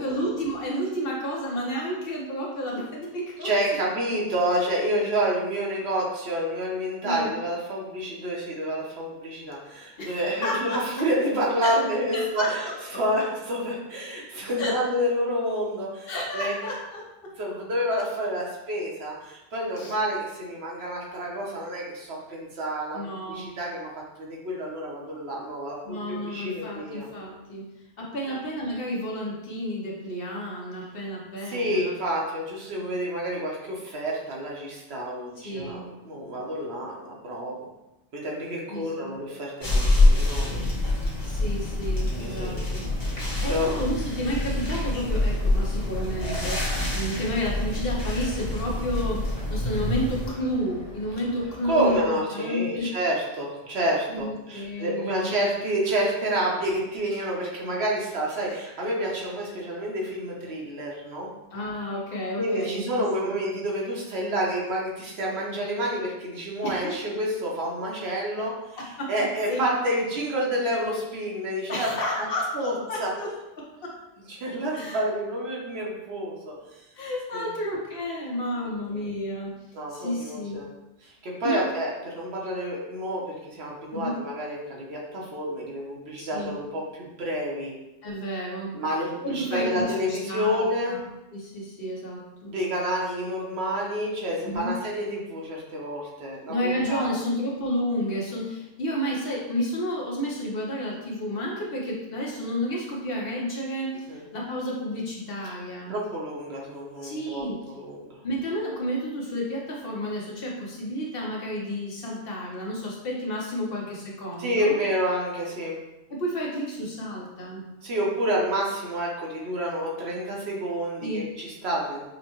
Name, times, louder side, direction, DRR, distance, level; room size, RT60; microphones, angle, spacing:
voice 1, 0.0-3.5 7.0-7.4 10.0-10.8 11.6-11.8 12.1-12.5 14.6-14.7 16.1-17.0 19.8-19.9 22.9-23.5 25.8-27.7 28.0-31.9 35.4-35.8 38.7-39.1 41.2-42.8 43.4-52.9 54.1-55.4 61.5-63.3 66.6-66.9 68.8-69.1 69.5-69.6 71.7-73.3 73.6-73.9 74.7-75.0 77.0-79.6 79.9-80.6 81.4-81.6 83.9-84.2 86.2-86.6 88.0-88.7 89.2-91.0 91.3-92.5 94.4-94.8 96.5-104.1 104.3-105.9 107.0-107.6 108.2-114.8 116.1-117.6 121.0-121.3, equal, 55° left, -3 dB, 1.0 m, -31 dB
voice 2, 3.4-12.6 12.9-16.6 17.4-23.9 24.2-27.1 28.3-28.4 31.4-37.7 38.1-40.6 42.1-42.6 43.5-43.8 51.6-61.3 62.4-68.5 69.1-71.9 72.2-72.3 72.5-73.1 74.3-76.5 77.3-77.5 78.6-79.0 79.7-80.7 81.0-87.7 88.7-91.0 92.5-97.1 104.1-104.2 105.9-107.5 107.7-108.2 114.4-115.8 117.8-122.0, equal, 65° right, -3 dB, 1.0 m, -29 dB
sound 1, 39.6-50.3, left 2 dB, 20° left, 1.2 m, -25 dB
sound 2, 42.8-52.1, right 1 dB, 40° left, 1.4 m, -44 dB
5.4 x 2.2 x 2.9 m, 0.96 s
omnidirectional pair, 1.2 m